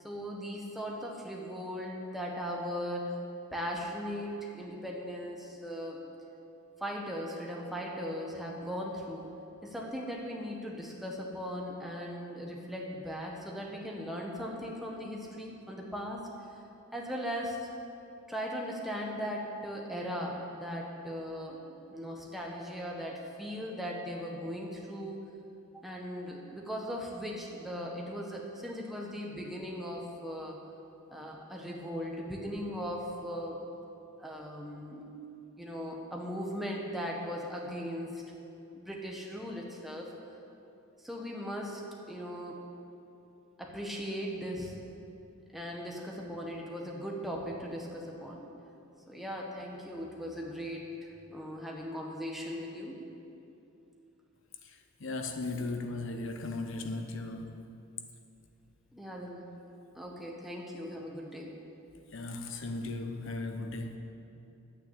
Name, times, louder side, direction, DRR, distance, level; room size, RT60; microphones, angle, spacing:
voice 1, 0.0-3.2 3.5-6.0 6.8-9.3 9.6-16.3 16.9-17.7 18.3-21.6 21.9-25.2 25.7-30.6 31.1-33.6 34.2-35.1 35.6-38.2 38.7-40.1 41.0-41.8 42.1-42.6 43.6-44.8 45.5-48.5 49.1-53.0 58.9-59.5 59.9-61.5, equal, ahead, -2 dB, 1.4 m, -38 dB
voice 2, 54.6-57.6 62.1-64.0, left 2 dB, 60° left, 5 dB, 0.8 m, -37 dB
11.5 x 9.2 x 8.6 m, 2.7 s
head